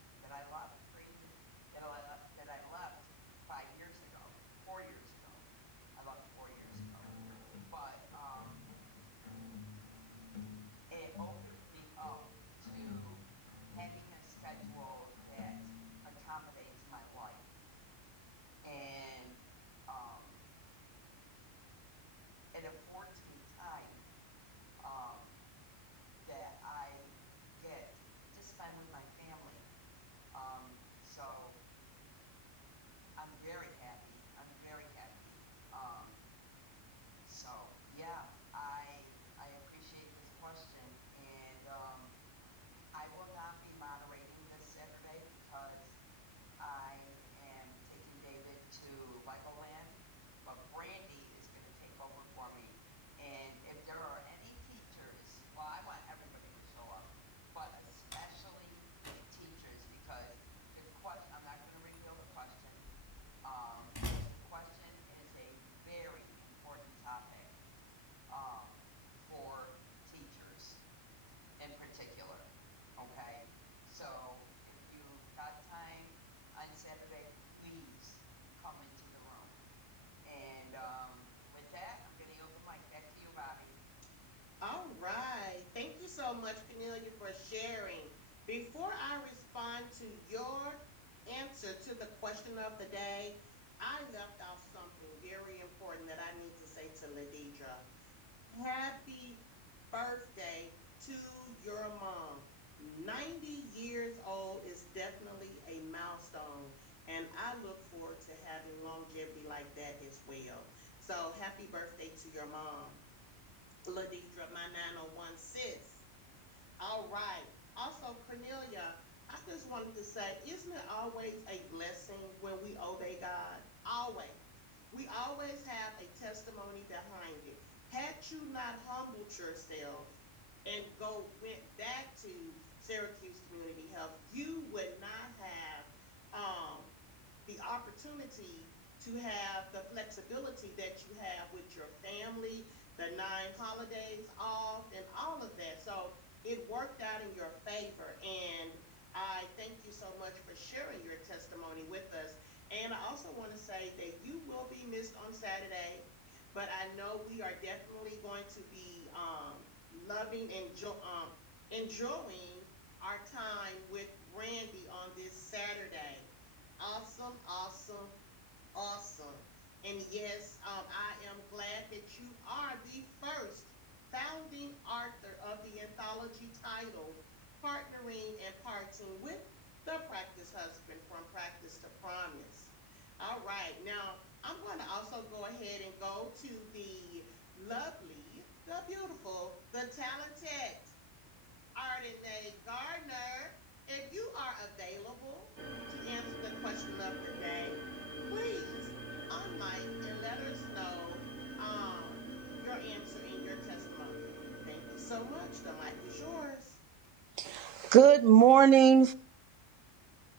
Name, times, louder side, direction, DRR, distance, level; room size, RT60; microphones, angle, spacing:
voice 1, 0.2-1.3 1.7-2.9 3.5-4.3 4.7-5.4 5.9-7.1 7.7-8.6 10.9-12.2 12.6-13.2 13.7-15.6 16.0-17.6 18.6-19.5 19.9-20.4 22.5-24.0 24.8-25.5 26.2-27.1 27.5-27.9 28.3-29.6 30.3-31.5 33.1-36.2 37.2-42.1 42.9-45.9 46.6-49.9 50.5-57.0 57.5-58.8 59.3-60.4 60.7-62.8 63.4-67.4 68.3-68.8 69.1-69.7 70.1-70.8 71.6-72.5 73.0-73.4 73.8-76.1 76.5-78.2 78.6-79.5 80.2-83.7, equal, 20° right, 0 dB, 4.1 m, -53 dB
sound 1, 6.6-7.9 8.1-16.2, left 6 dB, 35° left, 1.9 m, -52 dB
Slam, 54.5-65.3, left 1 dB, 15° left, 3.8 m, -52 dB
voice 2, 84.6-88.1 88.5-90.8 91.3-93.3 93.8-97.8 98.5-99.4 99.9-100.7 101.0-102.4 102.8-113.0 113.8-115.8 116.8-117.5 117.8-119.0 119.3-124.4 124.9-127.5 127.9-130.1 130.6-132.6 132.8-135.9 136.3-136.9 137.5-138.7 139.0-146.1 146.4-148.8 149.1-161.3 161.7-162.7 163.0-166.3 166.8-168.1 168.7-169.4 169.8-173.6 174.1-177.2 177.6-179.4 179.9-184.2 184.4-190.8 191.7-193.5 193.9-195.5 195.9-197.8 198.3-198.9 199.3-201.2 201.6-202.3 202.6-204.3 204.7-206.8, left 1 dB, 50° left, 2 dB, 3.9 m, -45 dB
sound 2, 195.6-206.5, right 1 dB, 60° right, 2.6 m, -45 dB
voice 3, 207.4-209.1, right 9 dB, 85° right, 16 dB, 1.2 m, -21 dB
19.5 x 11.5 x 3.1 m, 0.36 s
omnidirectional pair, 1.3 m